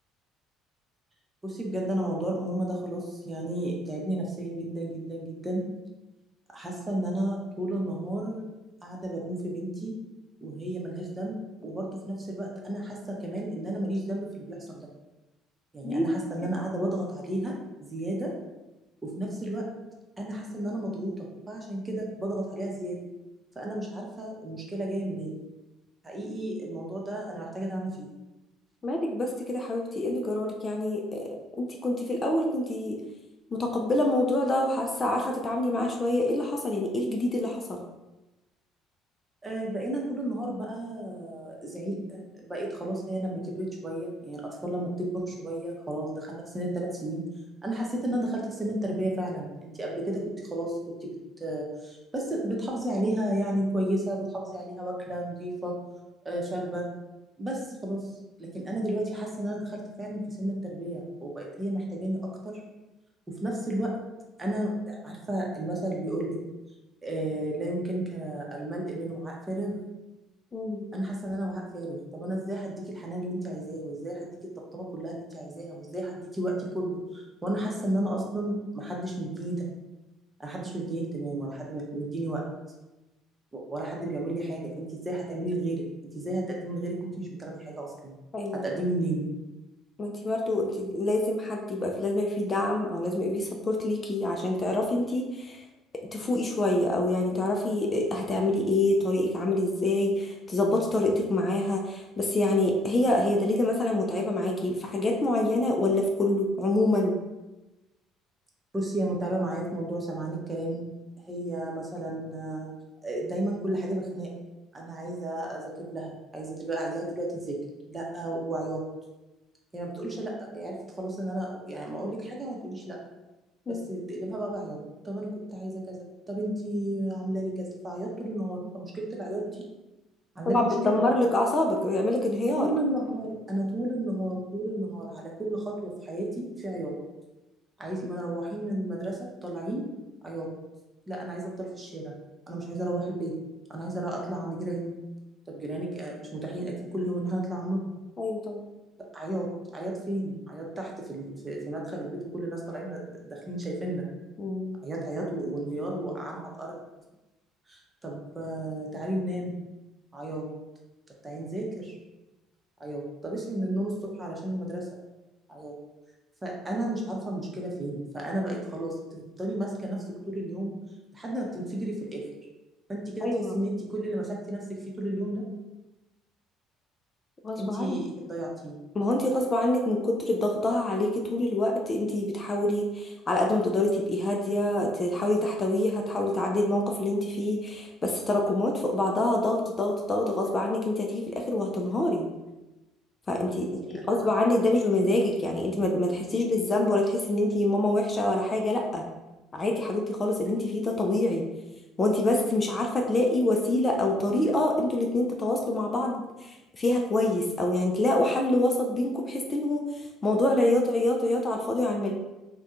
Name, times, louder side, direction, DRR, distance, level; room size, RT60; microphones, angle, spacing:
voice 1, 1.4-5.7 6.5-8.5 8.8-9.9 10.4-14.9 15.7-17.5 17.9-18.3 19.0-19.6 20.2-21.1 21.5-23.0 23.6-25.3 26.0-28.1 39.4-47.2 47.6-55.7 56.2-56.9 57.4-58.0 58.4-62.5 63.4-63.9 64.4-66.4 67.0-69.8 70.9-74.4 74.7-79.7 80.4-82.4 83.5-85.8 86.1-88.2 88.6-89.3 108.7-110.9 111.3-112.7 113.0-114.3 114.7-117.6 117.9-118.8 119.7-123.0 123.7-124.8 125.0-129.6 130.4-131.0 132.5-136.9 137.8-139.8 140.2-140.5 141.1-142.1 142.5-143.3 143.7-144.9 145.5-147.9 149.1-154.0 154.8-156.8 157.7-159.6 160.1-160.5 161.2-161.9 162.8-164.9 165.5-165.7 166.4-170.7 171.1-172.2 172.9-175.4 177.6-178.8 193.6-194.3, right 1 dB, 25° right, -2 dB, 0.7 m, -33 dB
voice 2, 15.8-16.2 28.8-31.3 31.6-33.0 33.5-37.8 70.5-70.8 88.3-88.6 90.0-95.6 96.1-107.1 123.7-123.8 130.5-132.7 148.2-148.6 154.4-154.8 173.2-173.6 177.4-178.0 178.9-192.3 193.3-193.7 194.1-199.0 199.5-201.4 202.0-209.8 210.2-212.1, left 1 dB, 35° left, 1 dB, 0.4 m, -26 dB
2.6 x 2.2 x 2.4 m, 1.0 s
hypercardioid pair, 60°, 0 cm